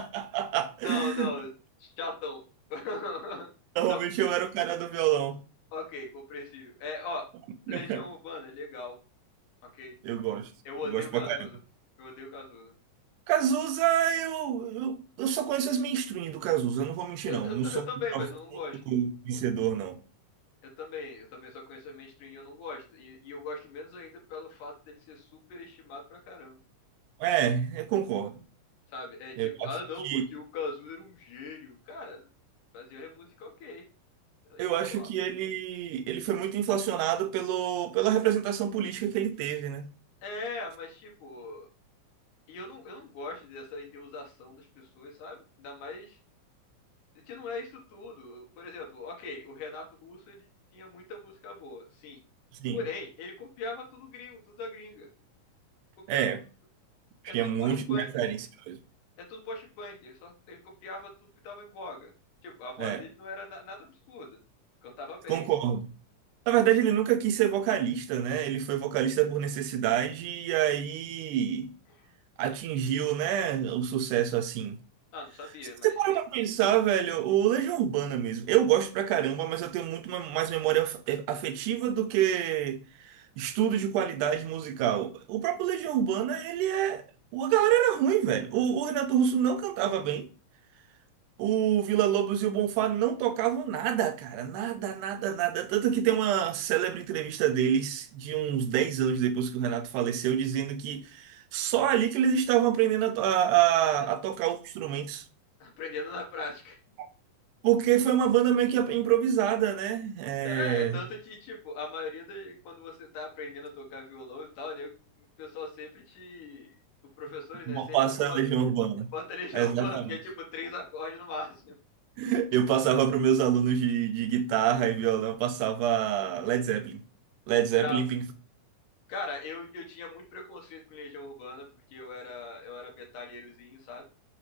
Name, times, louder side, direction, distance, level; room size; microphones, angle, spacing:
voice 1, 0.0-1.3 3.8-5.4 7.7-8.0 10.0-10.5 10.9-11.4 13.3-17.8 18.1-18.2 18.9-20.0 27.2-28.4 29.4-29.7 30.0-30.2 34.6-39.9 52.6-52.8 56.1-56.4 57.3-58.8 62.8-63.0 65.3-65.9 66.5-71.7 72.4-74.8 75.8-82.8 83.4-87.0 87.3-90.3 91.4-105.2 107.6-110.9 117.7-119.1 119.5-120.2 122.2-127.0 127.5-128.3, right 10 dB, 85° right, 2.1 m, -27 dB
voice 2, 0.8-1.5 1.8-2.4 2.7-3.5 3.9-4.0 5.7-7.3 7.7-9.0 9.7-10.0 10.7-11.5 12.0-12.7 17.3-18.8 20.6-26.6 28.9-32.3 32.7-33.8 34.5-35.1 40.2-41.7 42.5-46.2 47.3-50.4 50.7-52.2 52.7-55.1 56.1-56.3 57.3-58.2 59.2-61.1 61.4-62.1 62.4-64.4 64.8-65.4 75.1-76.0 105.6-106.8 110.4-116.7 117.2-118.0 118.3-118.4 119.1-121.8 127.8-128.0 129.1-134.1, left 3 dB, 90° left, 2.6 m, -40 dB
5.7 x 2.5 x 3.1 m
omnidirectional pair, 3.5 m